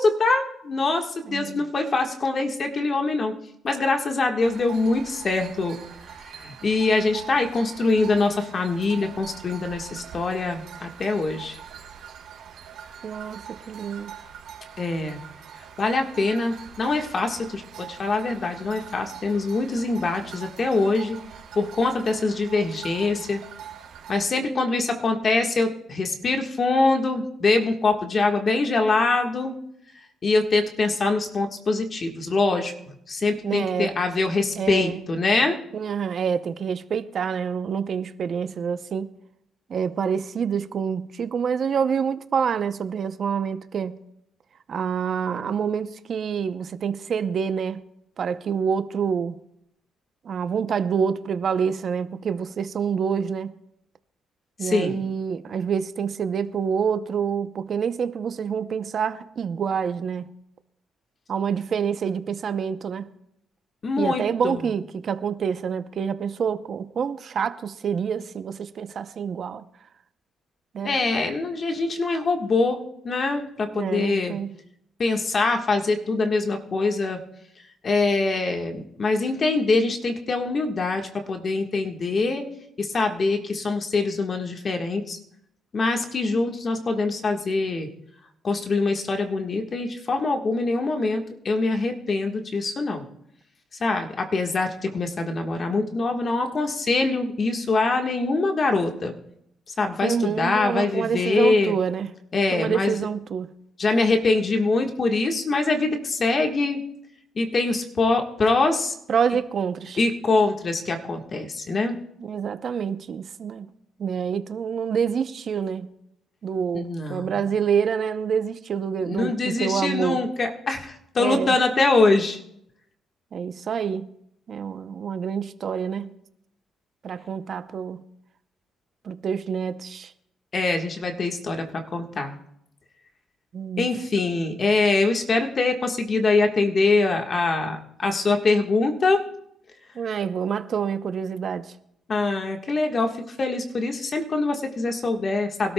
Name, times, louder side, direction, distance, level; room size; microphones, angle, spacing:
voice 1, 0.0-3.3 3.6-5.8 6.4-11.6 14.8-15.2 15.8-21.2 21.5-23.4 24.1-29.5 30.2-35.6 54.6-55.0 63.8-64.7 70.8-74.4 75.0-77.2 77.8-82.5 82.8-85.2 85.7-87.9 88.4-93.0 93.8-99.1 99.8-101.7 102.3-103.0 103.8-106.8 107.3-108.9 110.0-112.0 116.7-117.4 119.0-122.4 130.5-132.3 133.8-139.2 142.1-145.7, left 3 dB, 45° left, 1.4 m, -24 dB
voice 2, 1.3-1.6 13.0-14.1 33.4-33.9 34.6-35.0 35.7-39.1 39.7-44.0 44.7-47.8 48.2-49.4 50.2-53.6 54.6-60.3 61.3-63.1 64.0-69.6 70.7-71.0 73.7-74.6 100.0-102.1 102.5-103.5 109.1-110.0 112.2-113.7 114.0-115.9 116.4-120.2 121.2-121.5 123.3-124.1 124.5-126.1 127.0-128.0 129.0-130.1 133.5-133.9 140.0-141.7, right 7 dB, 55° right, 0.6 m, -27 dB
sound 1, 4.4-24.3, right 8 dB, 80° right, 3.3 m, -43 dB
23.5 x 13.0 x 2.3 m
cardioid pair, 90°, 0 cm